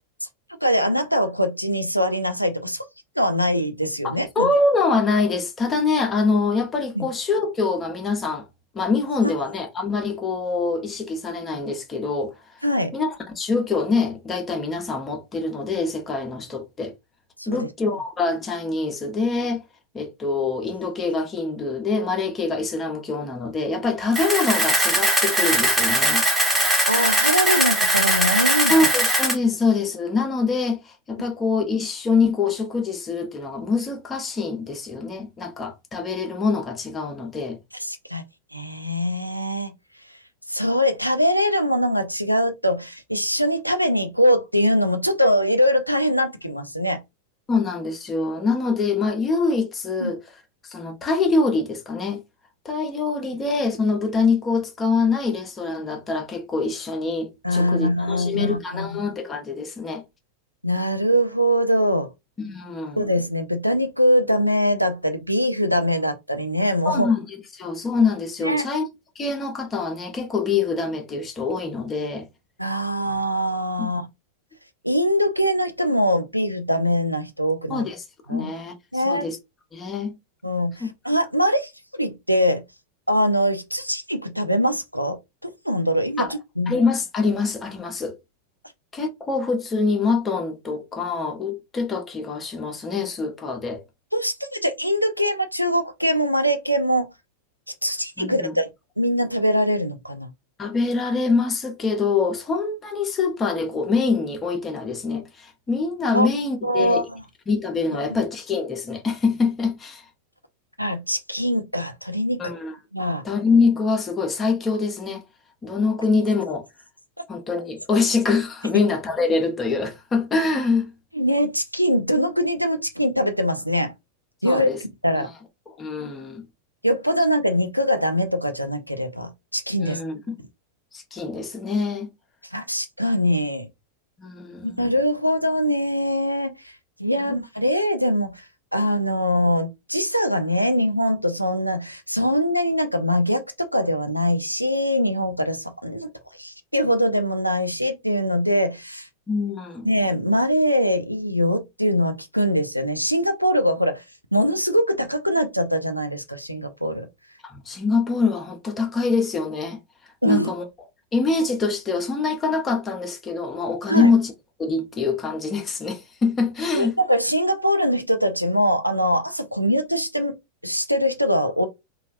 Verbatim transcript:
なんかね、あなたはこっちに座りなさいとか、そういうのはないですよあ、ね。そう時いうのはないです。ただね、あの、やっぱりこう宗教が皆さん、まあ日本では々。ね、あんまりこう意識されないんですけど、はい。皆さん宗教ね、大体皆さん持ってるので、世界の人って。そうで仏教すね。がチャイニーズで、えっと、インド系がヒンドゥーで、マレー系がイスラム教なので、やっぱり食べ物が違ってくるんですよね。ああ、ハラルなところもあるんですね。そうです、そうです。そうですなので、やっぱりこう、一緒にこう、食事するっていうのが難しいんですよね。なんか、食べれるものが違うので。確かにね。それ、食べれるものが違うと、一緒に食べに行こうっていうのも、ちょっといろいろ大変になってきますね。そうなんですよ。なので、まあ、唯一、そのタイ料理ですかね。タイ料理で、その豚肉を使わないレストランだったら結構一緒にあ食事楽しめるかなって感じですね。あ、なるほど。うん。そうですね。豚肉ダメだったり、ビーフダメだったりね、そうなもんですよ。そうなんですう。よ。チャね。イナ系の方はね、結構ビーフダメっていう人多いので、ああ、インド系の人もビーフダメな人多くないですそうですよかね。そうでね。すよね。うん。あ、マレー料理って、あの、羊肉食べますか？どうなんだろう今ちょっあ、とね。あります、あります、あります。結構普通にマトンとか売ってた気がしますね、スーパーで。そしたらじゃあ、インド系も中国系もマレー系も、羊うん、肉だったらみんな食べられるのかな？食べられますけど、そんなにスーパーでこうメインに置いてないですね。みんなあメインであ、食べるのはやっぱりチキンですね。あ、チキンか、鶏肉うん。か。鶏肉はすごい最強ですね。どの国でも本当に美味しくみんな食べれるという。ね、チキン、どの国でもチキン食べてますね。言われてそうですね。みたら。うん。よっぽどなんか肉がダメとかじゃなければ、チキンです。うん。チキンですね。確かに。うん。なるほどね。いや、マレーでも、あの、時差がね、日本とそんな、そんなになんか真逆とかではないし、日本からそんな遠いってほどでもないしっていうので、うん。ね、マレーいいよっていうのは聞くんですよね。シンガポールがほら、ものすごく高くなっちゃったじゃないですか、シンガポール。シンガポールは本当高いですよね。うん。なんかもう、イメージとしてはそんな行かなかったんですけど、まあ、お金はい。持ちの国っていう感じですね。だからシンガポールの人たちも、あの、朝コミュートして、してる人がお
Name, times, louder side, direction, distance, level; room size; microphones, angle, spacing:
voice 1, 0.6-2.8 3.2-4.5 7.0-7.1 12.6-12.9 17.4-17.7 26.9-28.7 37.8-38.2 38.5-39.7 40.5-47.0 50.0-50.1 57.4-59.0 60.6-62.1 63.0-67.1 68.4-68.6 72.6-74.1 74.8-77.9 78.3-78.5 78.9-79.3 80.4-82.6 83.1-85.2 85.4-86.3 86.6-86.8 94.1-97.1 97.8-98.7 99.0-100.3 106.1-106.3 106.6-107.2 110.8-112.5 112.9-113.2 121.2-123.9 124.4-124.7 125.0-125.3 126.8-130.0 132.5-133.7 134.6-136.5 137.0-138.4 138.7-146.1 146.4-149.1 149.8-154.0 154.3-157.1 160.2-160.5 163.9-164.1 166.7-170.3 170.6-171.6, equal, 90° right, 0.4 m, -22 dB
voice 2, 4.0-8.4 8.7-12.3 12.9-16.9 17.5-19.6 19.9-26.3 28.7-37.6 47.5-50.2 50.6-52.2 52.6-60.0 62.4-63.0 66.8-68.9 69.2-72.3 73.8-73.9 77.7-78.0 78.3-79.4 79.7-80.1 86.2-86.3 86.7-88.2 88.9-93.8 98.2-98.6 100.6-107.1 107.5-110.0 112.4-112.7 113.2-115.2 115.6-116.6 117.3-120.9 124.4-124.8 125.2-125.3 125.7-126.5 129.8-130.4 130.9-132.1 134.2-134.8 137.2-137.4 149.3-149.9 157.4-159.8 160.2-160.6 161.1-164.3 164.6-167.0, left 4 dB, 20° left, 0.7 m, -24 dB
Camera, 24.1-29.3, right 1 dB, 10° right, 0.9 m, -20 dB
3.2 x 2.3 x 2.4 m
figure-of-eight pair, 90°, 0 cm